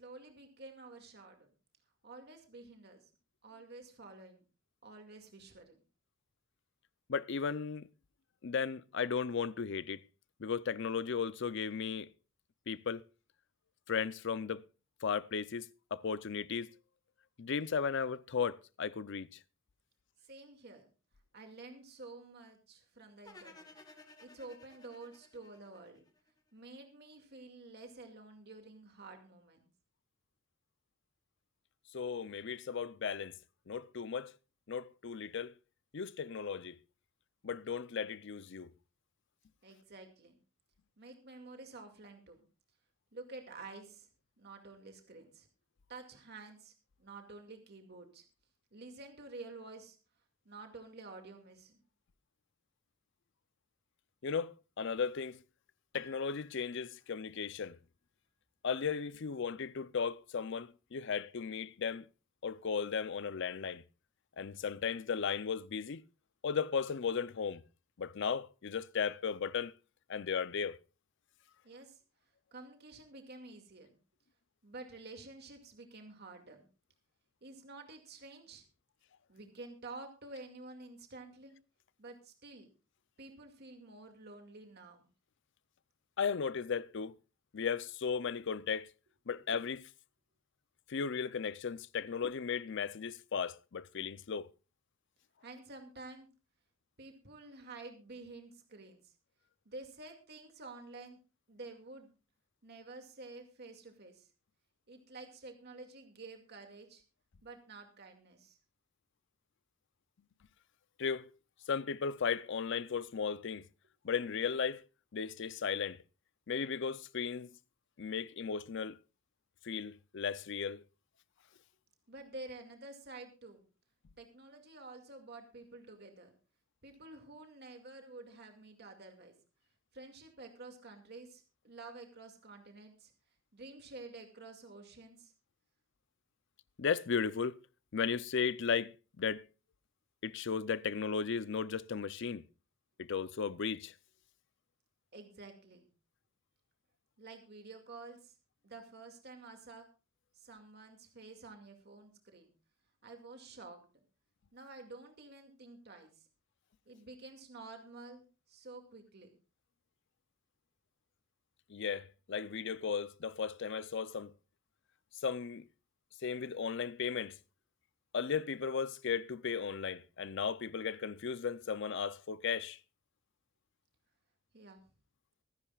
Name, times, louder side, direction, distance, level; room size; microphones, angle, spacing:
voice 1, 0.0-1.5 2.0-3.0 3.4-4.4 4.8-5.8 20.2-20.9 21.3-23.7 24.2-26.0 26.5-29.7 39.6-40.4 41.0-42.5 43.1-44.1 44.4-45.5 45.9-46.7 47.0-48.2 48.7-50.0 50.5-51.8 71.6-72.0 72.5-73.9 74.6-76.7 77.4-78.7 79.3-81.5 82.0-82.7 83.2-85.1 95.4-96.3 97.0-99.1 99.7-101.2 101.5-102.1 102.6-104.3 104.9-107.0 107.4-108.6 122.1-123.7 124.2-126.3 126.8-129.3 129.9-133.1 133.5-135.3 145.1-145.9 147.2-148.3 148.6-149.9 150.3-152.5 153.0-153.8 154.5-156.3 156.9-159.3 174.5-174.8, right 3 dB, 55° right, 2.2 m, -50 dB
voice 2, 7.1-7.9 8.4-10.0 10.4-12.1 12.7-13.0 13.9-14.6 15.0-16.7 17.4-19.3 31.9-33.4 33.7-34.3 34.7-35.5 35.9-36.8 37.4-38.7 54.2-55.4 55.9-57.8 58.6-62.1 62.4-63.8 64.4-66.0 66.4-67.6 68.0-69.7 70.1-70.8 86.2-87.1 87.5-88.9 89.3-89.9 90.9-94.5 111.0-111.3 111.7-113.6 114.0-114.8 115.1-116.0 116.5-117.5 118.0-119.0 119.6-120.8 136.8-137.6 137.9-139.4 140.2-142.4 143.0-143.9 161.7-164.3 165.2-165.7 166.2-167.4 168.1-172.8, left 6 dB, 65° left, 0.5 m, -35 dB
sound 1, 23.2-26.4, left 2 dB, 20° left, 1.8 m, -57 dB
Piano, 55.9-57.6, left 5 dB, 25° right, 2.2 m, -60 dB
24.5 x 10.0 x 2.4 m
head